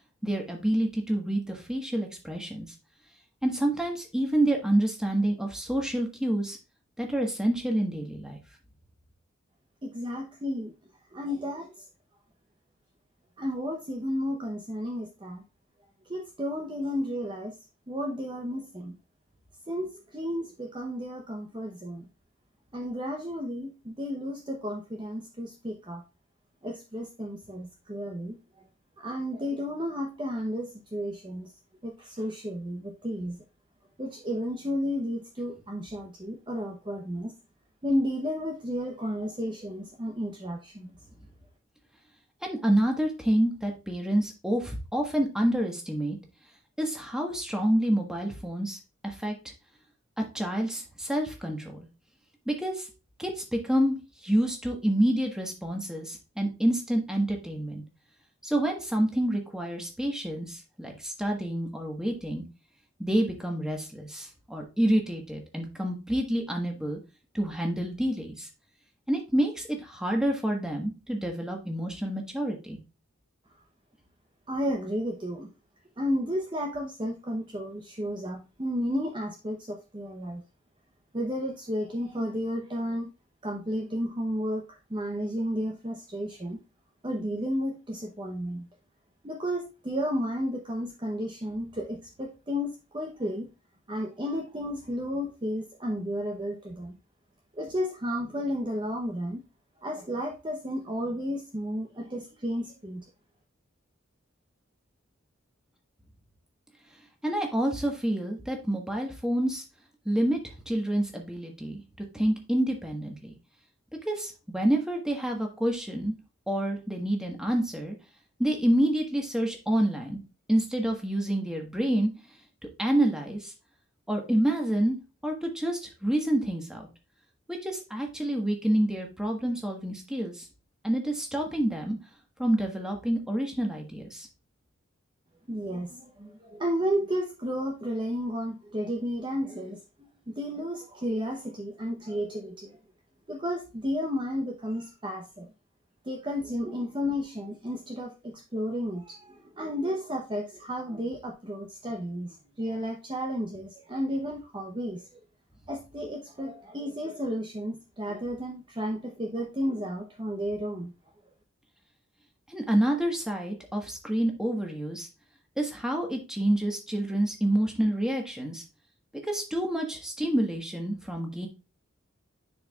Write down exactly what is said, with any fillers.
their ability to read the facial expressions, and sometimes even their understanding of social cues that are essential in daily life. Exactly. And that's and what's even more concerning is that kids don't even realize what they are missing since screens become their comfort zone, and gradually they lose the confidence to speak up, express themselves clearly, and they don't know how to handle situations like socially with ease, which eventually leads to anxiety or awkwardness when dealing with real conversations and interactions. And another thing that parents of, often underestimate is how strongly mobile phones affect a child's self control. Because kids become used to immediate responses and instant entertainment. So when something requires patience, like studying or waiting, they become restless or irritated and completely unable to handle delays. And it makes it harder for them to develop emotional maturity. I agree with you. And this lack of self control shows up in many aspects of their life, whether it's waiting for their turn, completing homework, managing their frustration, or dealing with disappointment. Because their mind becomes conditioned to expect things quickly and anything slow feels unbearable to them, which is harmful in the long run as life doesn't always move at a screen speed. And I also feel that mobile phones limit children's ability to think independently because whenever they have a question or they need an answer, they immediately search online instead of using their brain to analyze or imagine or to just reason things out, which is actually weakening their problem solving skills and it is stopping them from developing original ideas. Yes. And when kids grow up relying on ready made answers, they lose curiosity and creativity because their mind becomes passive. They consume information instead of exploring it. And this affects how they approach studies, real life challenges, and even hobbies, as they expect easy solutions rather than trying to figure things out on their own. And another side of screen overuse is how it changes children's emotional reactions because too much stimulation from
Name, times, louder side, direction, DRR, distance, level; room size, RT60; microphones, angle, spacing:
voice 1, 0.2-2.7 3.4-6.6 7.0-8.4 42.4-46.2 46.8-48.8 49.0-49.3 50.2-51.9 52.5-52.9 53.2-57.8 58.4-62.4 63.0-67.0 67.3-68.5 69.1-72.8 107.2-109.6 110.0-110.4 110.7-111.8 112.1-113.3 114.0-116.1 116.5-117.9 118.4-120.2 120.5-122.1 122.8-123.5 124.1-125.0 125.2-126.9 127.5-130.4 130.8-132.0 132.4-134.3 162.5-165.1 165.6-168.6 169.2-171.5, right 1 dB, 5° right, 1 dB, 1.3 m, -28 dB
voice 2, 9.8-10.7 11.1-11.8 13.4-15.4 16.1-17.6 17.9-19.0 19.7-22.1 22.7-26.0 26.6-28.4 29.0-31.5 31.8-33.4 34.0-37.4 37.8-41.0 74.5-75.5 76.0-80.4 81.1-83.1 83.4-86.6 87.0-88.7 89.2-93.5 93.9-97.0 97.5-99.4 99.8-103.1 135.5-139.8 140.3-142.8 143.3-145.5 146.0-155.2 155.7-160.9, equal, 20° right, 1 dB, 0.7 m, -32 dB
10.0 x 4.7 x 2.3 m, 0.30 s
head